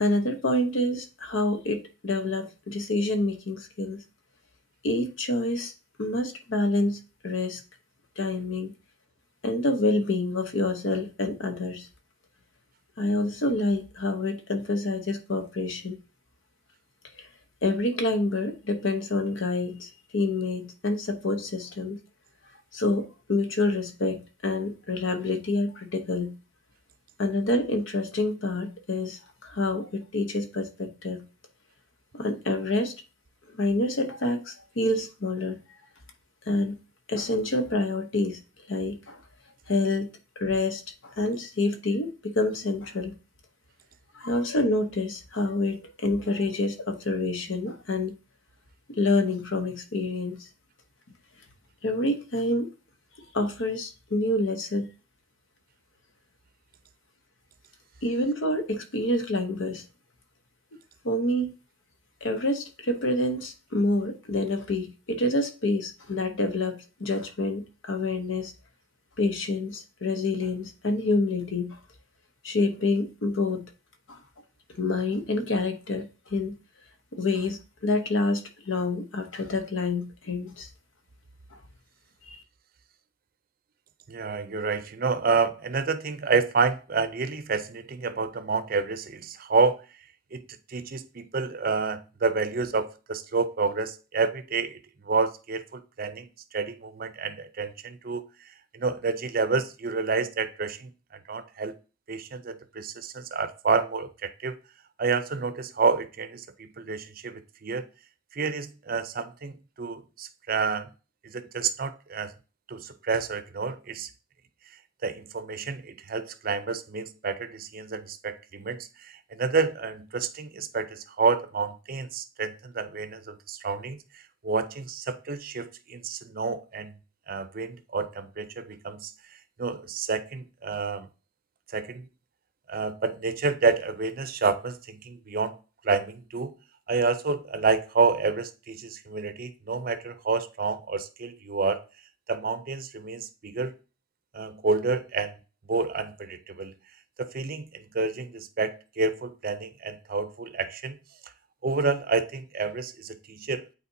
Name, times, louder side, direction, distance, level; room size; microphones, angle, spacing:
voice 1, 0.0-4.0 4.8-5.7 6.0-7.6 8.2-8.7 9.4-11.9 13.0-16.0 17.2-17.3 17.6-22.0 22.7-26.4 27.2-31.2 32.1-32.9 33.5-35.6 36.5-36.8 37.1-38.4 38.7-39.2 39.7-40.1 40.4-43.2 44.1-48.2 48.9-50.5 51.8-52.7 53.3-54.9 58.0-59.9 61.0-61.5 62.2-68.5 69.2-71.8 72.4-73.7 74.1-74.2 74.8-76.6 77.1-80.7 82.3-82.4, left 2 dB, 70° left, 0.9 m, -27 dB
voice 2, 84.1-89.8 90.3-94.8 95.1-96.3 96.5-98.3 98.7-100.9 101.3-101.7 102.1-104.6 105.0-107.8 108.3-109.5 109.8-110.9 111.3-112.3 112.7-114.1 115.0-118.9 119.3-124.0 124.4-126.9 127.3-129.1 129.6-131.1 131.7-132.1 132.7-135.5 135.8-136.5 136.9-141.8 142.3-143.7 144.3-145.3 145.7-146.7 147.2-151.0 151.6-153.7, right 4 dB, 45° right, 0.5 m, -28 dB
8.3 x 4.2 x 2.7 m
head